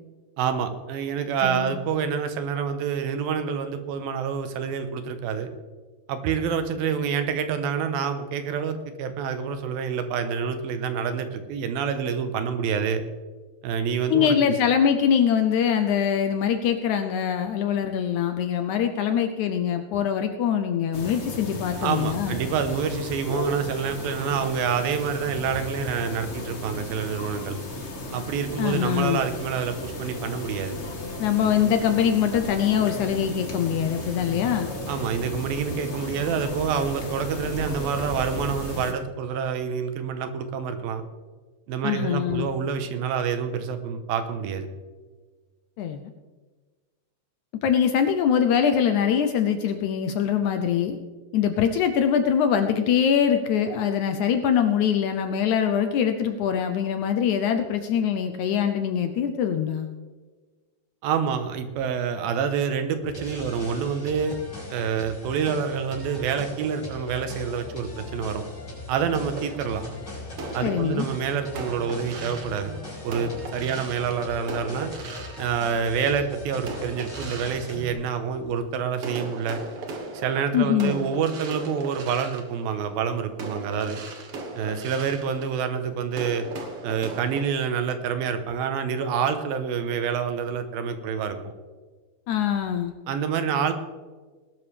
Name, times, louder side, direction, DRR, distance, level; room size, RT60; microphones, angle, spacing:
voice 1, 0.4-5.5 6.1-13.0 13.6-14.5 21.8-27.6 28.1-30.8 34.9-41.0 41.7-44.7 61.0-64.4 64.7-68.4 68.9-69.8 70.5-72.7 73.0-74.9 75.4-79.6 80.1-84.0 84.6-86.5 86.8-91.4 93.1-93.7, right 7 dB, 90° right, 9 dB, 2.9 m, -27 dB
voice 2, 1.4-1.7 14.1-22.4 28.6-29.2 31.2-34.7 41.8-42.5 45.8-46.0 47.6-51.0 51.3-59.9 70.6-71.1 80.5-81.0 92.3-92.9, left 8 dB, 75° left, 7 dB, 1.8 m, -23 dB
sound 1, 20.9-38.9, left 1 dB, 50° left, 0.8 m, -34 dB
sound 2, 63.1-77.9, left 2 dB, 30° left, 5.7 m, -39 dB
sound 3, 69.2-76.1 76.6-78.6 79.0-87.5, right 3 dB, 50° right, 2.0 m, -38 dB
19.5 x 12.5 x 3.4 m, 1.4 s
omnidirectional pair, 4.1 m